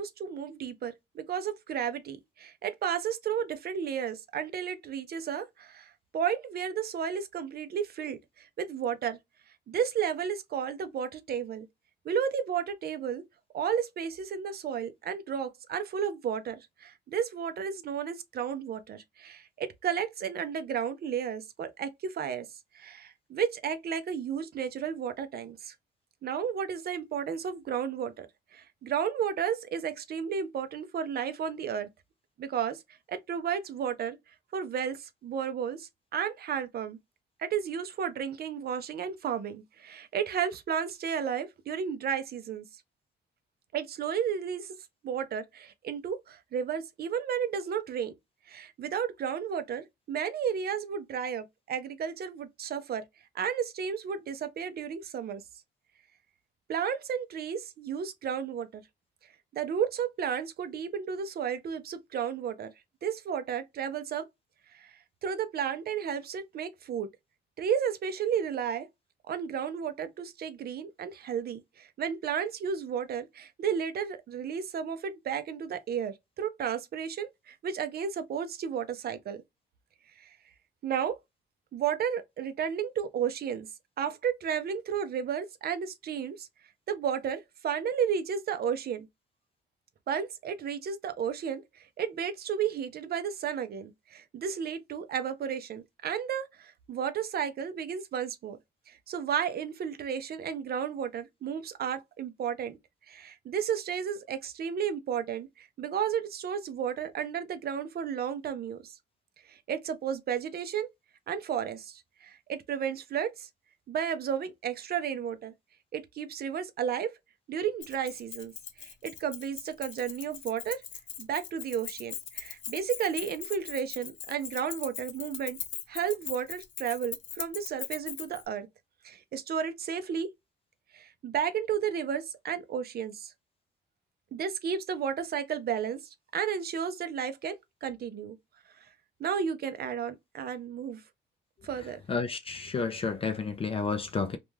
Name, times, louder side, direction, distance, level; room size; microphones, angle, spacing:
voice 1, 0.0-9.2 9.7-11.7 12.0-13.2 13.5-22.5 22.7-25.7 26.2-28.3 28.5-31.9 32.4-32.8 33.1-34.2 34.5-37.0 37.4-42.6 43.7-44.7 45.0-48.1 48.5-53.0 53.3-55.4 56.7-58.8 59.5-62.7 63.0-64.2 64.7-67.1 67.6-68.9 69.3-79.4 80.2-80.4 80.8-81.2 81.7-83.7 84.0-86.5 86.9-89.1 90.1-91.6 92.0-98.6 98.9-102.8 103.1-109.0 109.5-110.9 111.3-113.5 113.9-115.5 115.9-117.1 117.5-118.5 118.8-120.8 121.2-125.6 125.9-128.7 129.0-130.3 130.9-133.3 134.3-136.0 136.3-137.6 137.8-138.4 139.2-141.0 141.6-142.0, right 8 dB, 55° right, 0.5 m, -33 dB
Keys jangling, 117.8-128.4, left 9 dB, 75° left, 0.6 m, -40 dB
voice 2, 142.1-144.4, left 4 dB, 30° left, 0.3 m, -31 dB
2.4 x 2.2 x 3.1 m
cardioid pair, 120°, 19 cm